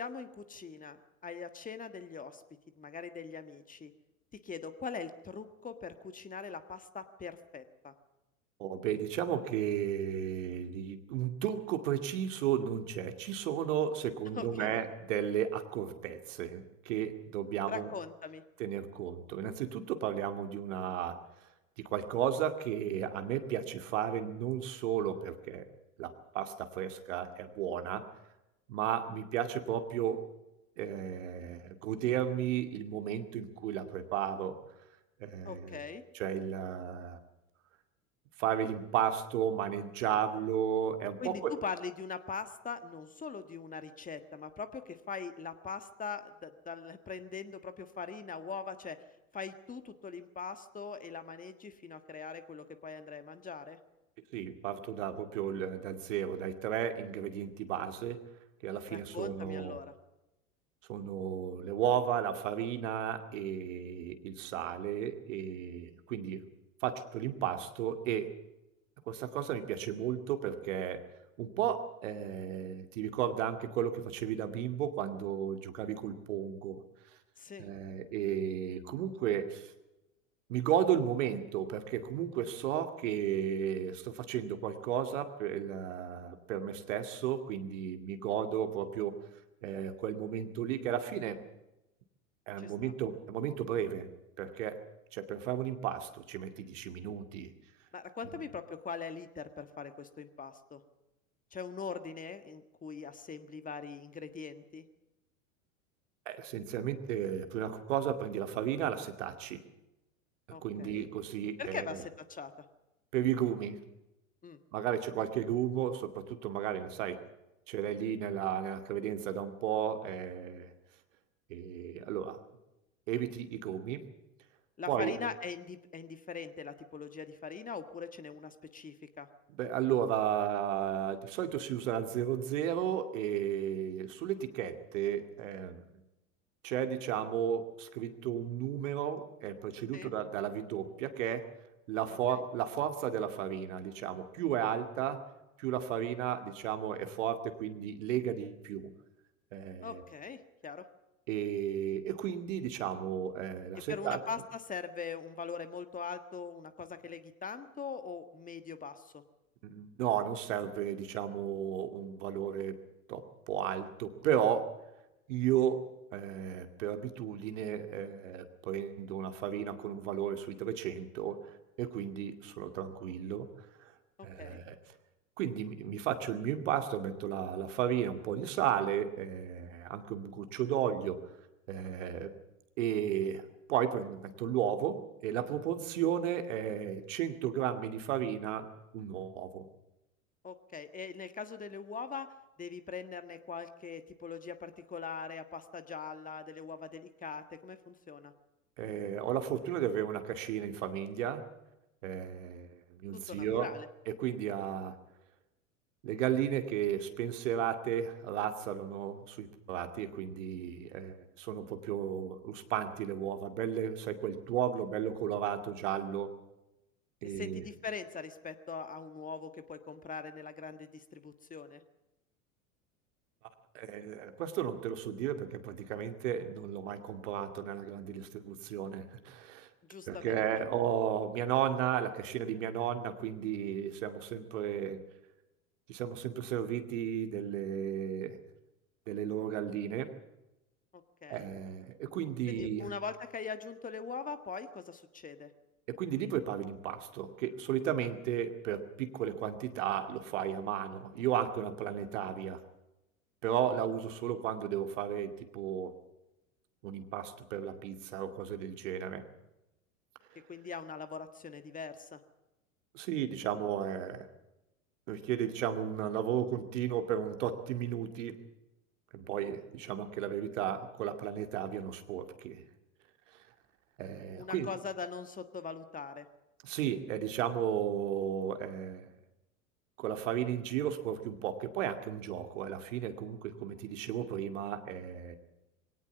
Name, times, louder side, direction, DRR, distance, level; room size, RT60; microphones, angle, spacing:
voice 1, 0.0-2.4 2.8-3.9 4.4-7.9 14.3-14.8 17.7-18.4 35.4-36.0 41.2-49.0 49.3-53.8 58.9-59.9 77.4-77.7 92.6-92.9 97.9-100.8 101.5-104.8 110.5-111.0 111.6-112.5 114.4-114.6 124.8-129.3 139.9-140.1 142.1-142.4 149.8-150.8 153.9-159.2 174.2-174.6 190.4-192.3 192.6-198.3 203.1-203.9 217.2-221.8 229.9-230.4 240.9-241.5 242.5-245.5 260.5-262.2 274.3-276.3, left 5 dB, 20° left, 10 dB, 1.6 m, -42 dB
voice 2, 8.6-17.9 18.6-21.2 21.8-25.7 26.0-28.1 28.7-30.3 30.8-34.6 35.2-35.8 36.1-37.2 38.4-41.6 54.3-58.2 58.6-59.8 60.9-66.4 66.8-68.3 69.1-71.0 71.4-76.8 77.6-79.7 80.5-89.1 89.6-91.4 92.5-94.1 94.4-94.8 95.1-97.5 106.3-109.6 110.6-112.0 113.1-113.8 114.7-117.2 117.7-120.7 121.5-122.4 123.1-124.0 124.9-125.1 129.6-135.8 136.6-141.5 141.9-145.2 145.6-148.9 149.5-150.0 151.3-154.2 159.6-162.7 163.1-164.7 165.3-165.8 166.1-173.5 173.8-173.9 174.2-174.8 175.4-181.2 181.7-182.3 182.8-188.7 188.9-189.7 198.8-201.4 202.0-203.7 204.1-205.0 206.0-216.3 217.2-217.6 223.7-229.7 230.1-235.0 235.9-238.4 239.1-240.1 241.3-242.9 245.9-252.6 253.4-255.9 256.8-259.3 260.3-260.4 262.9-264.3 265.1-268.4 269.1-272.6 274.0-274.7 276.6-279.1 280.0-285.4, right 10 dB, 60° right, 8 dB, 2.4 m, -34 dB
22.0 x 18.0 x 7.2 m, 0.93 s
figure-of-eight pair, 85°, 41 cm